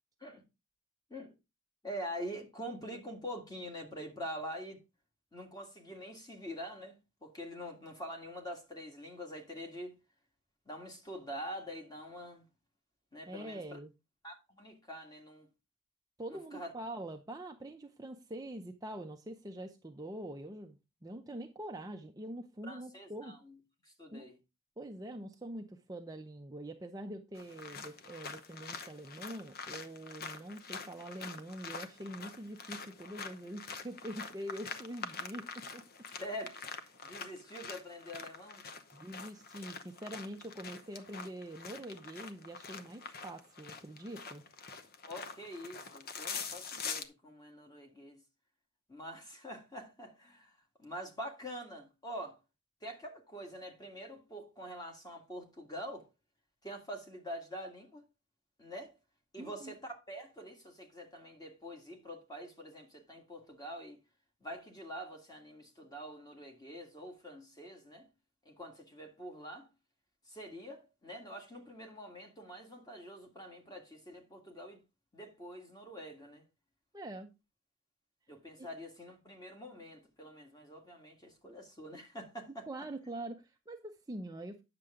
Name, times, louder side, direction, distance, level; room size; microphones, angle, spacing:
voice 1, 1.8-4.8 5.3-9.9 10.7-12.5 13.1-13.8 14.2-15.5 16.3-16.7 22.6-23.6 23.8-24.4 36.2-36.6 37.0-38.7 45.1-48.2 48.9-52.4 52.8-56.1 56.6-58.0 58.6-58.9 59.3-64.0 64.4-68.1 68.5-69.7 70.3-74.8 75.1-76.5 78.3-82.7, equal, 15° left, 1.8 m, -45 dB
voice 2, 13.3-13.9 16.2-23.4 24.1-24.3 24.8-35.8 38.9-44.4 59.4-59.7 76.9-77.3 78.6-78.7 82.7-84.6, right 1 dB, 15° right, 0.6 m, -44 dB
sound 1, 27.3-47.0, left 5 dB, 45° left, 0.9 m, -45 dB
9.3 x 6.7 x 3.7 m
head